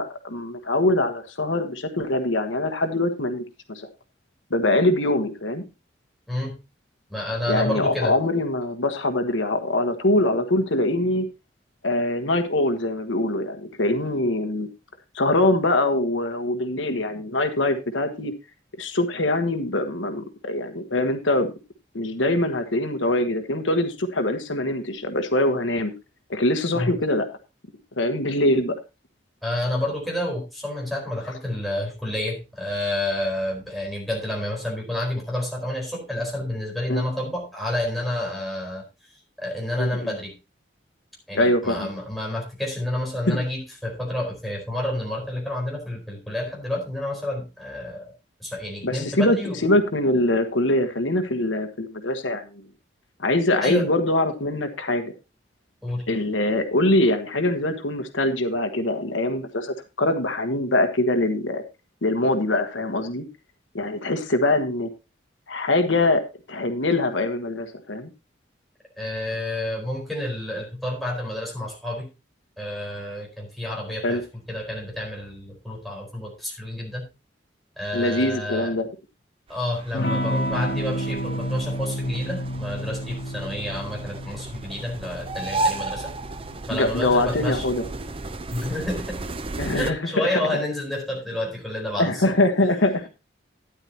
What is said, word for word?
متعود على السهر بشكل غبي، يعني انا لحد دلوقتي ما نمتش مثلا، ببقى قالب يومي فاهم. امم ما انا انا يعني برضو ع- كده. عمري ما بصحى بدري، ع- على طول على طول تلاقيني نايت اول زي ما بيقولوا، يعني تلاقيني سهران بقى و- وبالليل، يعني النايت لايف بتاعتي الصبح يعني ب... ما- يعني فاهم انت، مش دايما هتلاقيني متواجد، هتلاقيني متواجد الصبح ابقى لسه ما نمتش، ابقى شويه وهنام، لكن لسه صاحي وكده لا، فاهم، بالليل بقى. آه، انا برضو كده، وخصوصا من ساعه ما دخلت ال- الكليه. آه، يعني بجد لما مثلا بيكون عندي محاضره الساعه تمانية الصبح، الاسهل بالنسبه لي ان انا مم. اطبق على ان انا آه، آه، ان انا انام مم. بدري. يعني ايوه ما فاهم. ما ما افتكرش ان انا مثلا ان انا جيت في فتره في, في مره من المرات اللي كانوا عندنا في, ال- في الكليه لحد دلوقتي ان انا مثلا آه، يعني بس نمت بدري سيبك و... سيبك من الكليه، خلينا في ال- في المدرسه يعني. عايز عايز ماشي. برضو اعرف منك حاجه. قول. ال- قول لي يعني حاجة بالنسبة لك تكون نوستالجيا بقى كده، الأيام المدرسة تفكرك بحنين بقى كده لل... للماضي بقى، فاهم قصدي؟ يعني تحس بقى إن حاجة تحن لها في أيام المدرسة، فاهم؟ آه، ممكن ال- الفطار بعد المدرسة مع صحابي. آه، كان في عربية حلو. بتاعت فول كده كانت بتعمل فول وطع- فول وبطاطس حلوين جدا. لذيذ الكلام اه. ده. آه، لما بكون بعدي بمشي كنت بتمشى في مصر الجديدة، مدرستي في ثانوية عامة كانت في مصر الجديدة، لا- ده اللي هي تاني مدرسة. فلما ج... بنزل جوعتني يا بتمشى. حودة. شوية وهننزل نفطر دلوقتي كلنا بعد الصلاة.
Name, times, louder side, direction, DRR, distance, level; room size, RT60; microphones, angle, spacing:
voice 1, 0.0-3.4 3.7-3.9 4.5-5.6 7.5-11.3 11.8-14.7 15.1-18.3 18.8-21.5 21.9-25.9 26.3-27.3 28.0-28.8 36.9-37.1 39.8-40.1 41.3-41.9 43.3-43.4 48.8-49.4 49.6-52.6 53.2-55.1 56.1-61.6 62.0-63.2 63.7-64.9 65.5-66.2 66.5-68.1 74.0-74.2 77.9-78.9 86.7-87.9 89.6-90.0 90.2-90.5 92.0-93.1, left 1 dB, 90° left, 8 dB, 1.4 m, -23 dB
voice 2, 6.3-6.6 7.1-8.1 26.7-27.0 29.4-38.8 39.4-40.3 41.3-48.1 48.4-49.6 53.6-53.9 55.8-56.1 69.0-72.1 72.6-74.2 74.5-77.0 77.8-78.7 79.5-86.1 86.7-87.6 88.5-89.2 89.7-92.3, left 1 dB, ahead, -2 dB, 4.6 m, -29 dB
sound 1, 79.5-89.9, right 2 dB, 30° right, 0.6 m, -34 dB
Electric guitar / Strum, 79.9-88.2, equal, 55° left, 2.5 m, -31 dB
13.0 x 10.0 x 2.9 m, 0.27 s
head